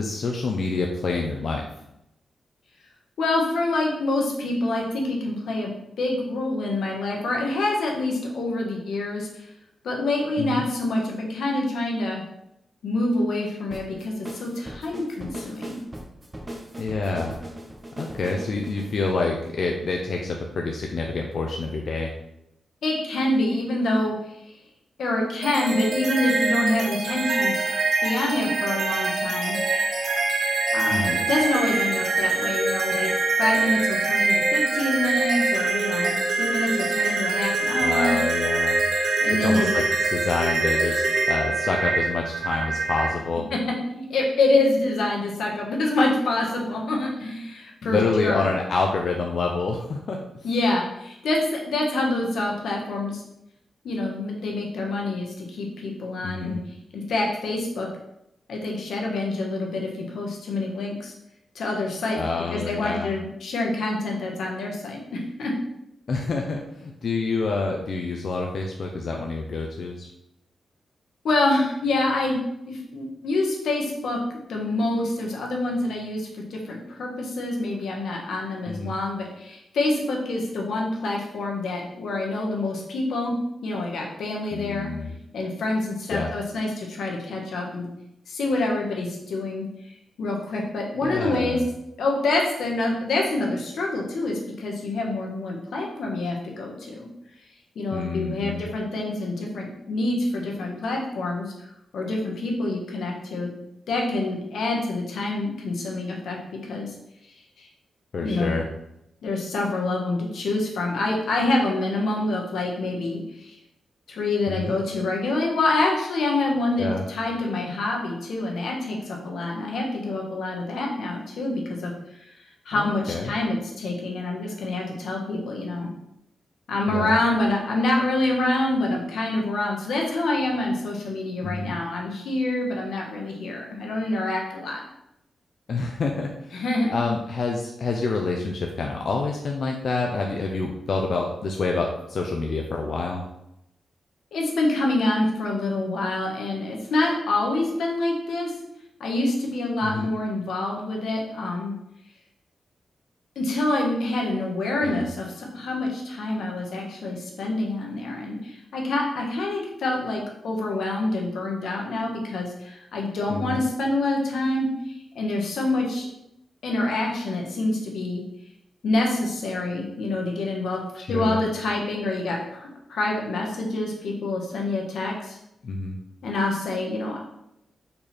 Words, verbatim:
Does social media play in your life? Well, for like most people, I think it can play a big role in my life, or it has at least over the years, but lately not Mhm. so much. I've been kind of trying to move away from it because it's so time consuming. Yeah. Okay, so you, you feel like it, it takes up a pretty significant portion of your day. It can be, even though, or it can, but even if you don't have intentions to be on it for a long time, um, it Mhm. doesn't always end up that way, you know, like five minutes will turn into fifteen minutes, or, you know, a few minutes will turn into a half an hour, Oh, yeah. and It's then almost like it's designed to just uh, suck up as much time as possible. it, it is designed to suck up as much possible, for Literally on sure. an algorithm level. Yeah, that's that's how those, uh, platforms, you know, m they make their money is to keep people on, and Mhm. in fact, Facebook, I think, shadow bans you a little bit if you post too many links to other sites because Oh, they want you yeah. to share content that's on their site. Do you, uh, do you use a lot of Facebook? Is that one of your go-tos? Well, yeah, I f use Facebook the most. There's other ones that I use for different purposes. Maybe I'm not on them as Mhm. long, but Facebook is the one platform that where I know the most people. You know, I got family there Mm. and friends and stuff, Yeah. so it's nice to try to catch up and see what everybody's doing real quick. But one of the Yeah. ways oh, that's the ano that's another struggle too is because you have more than one platform you have to go to. You know, if you have Mhm. different things and different needs for different platforms or different people you connect to, that can add to the time consuming effect because, For you know, sure. there's several of them to choose from. I I have a minimum of like maybe three that I go Mhm. to regularly. Well, actually, I have one that's Yeah. tied to my hobby too, and that takes up a lot, and I have to give up a lot of that now too because of how much Okay. time it's taking, and I'm just gonna have to tell people, you know, I'm Yeah. around, but I I'm not really around, but I'm kind of around. So that's how I am on social media right Mhm. now. I'm here, but I'm not really here. I don't interact a lot. Um, has has your relationship kinda always been like that? Have you have you felt about this way about social media for a while? It's been coming on for a little while, and it's not always been like this. I used to be a lot Mhm. more involved with it, um, until I m had an Mhm. awareness of s how much time I was actually spending on there, and I ki I kinda felt, like, overwhelmed and burned out now because I don't wanna Mhm. spend a lot of time, and there's so much interaction that seems to be necessary, you know, to get involved through all Sure. the typing, or you got pr private messages, people will send you a text, Mhm. and I'll say, you know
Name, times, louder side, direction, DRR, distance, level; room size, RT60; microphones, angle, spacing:
voice 1, 0.0-1.7 10.4-10.6 16.8-17.3 18.0-22.1 30.9-31.2 37.8-38.8 39.3-43.4 47.8-50.2 56.2-56.6 62.2-63.1 66.1-70.1 78.7-78.9 84.5-85.2 86.1-86.3 91.0-91.6 97.9-98.6 108.1-108.6 114.5-114.7 116.8-117.0 122.7-123.3 126.9-127.1 131.4-131.8 135.7-136.6 136.9-143.2 149.8-150.1 154.8-155.0 163.3-163.6 171.0-171.4 175.6-176.0, left 3 dB, 60° left, 1 dB, 0.6 m, -27 dB
voice 2, 3.2-9.4 9.8-12.2 12.8-15.8 22.8-24.1 25.0-27.6 28.0-29.6 30.7-33.1 33.4-38.2 39.2-39.7 43.9-48.5 50.4-53.2 53.8-56.6 56.9-57.9 58.5-61.1 61.5-62.2 62.5-65.5 71.2-72.4 72.7-74.2 74.5-83.4 83.6-84.9 85.3-87.9 88.3-89.7 90.2-91.6 92.0-97.1 97.7-101.4 101.9-103.6 103.9-106.4 106.6-106.9 108.2-108.6 109.2-113.6 114.1-121.9 122.6-125.9 126.7-134.8 136.5-136.9 144.3-148.5 149.0-151.7 153.3-164.7 165.1-166.1 166.6-168.2 168.8-170.8 171.1-175.4 176.2-177.2, left 2 dB, 90° left, 0 dB, 1.4 m, -26 dB
sound 1, 13.7-20.0, equal, 15° right, 1.0 m, -39 dB
sound 2, 25.4-43.1, right 3 dB, 90° right, 1.1 m, -24 dB
5.4 x 4.3 x 4.2 m, 0.83 s
wide cardioid pair, 105°, 0 cm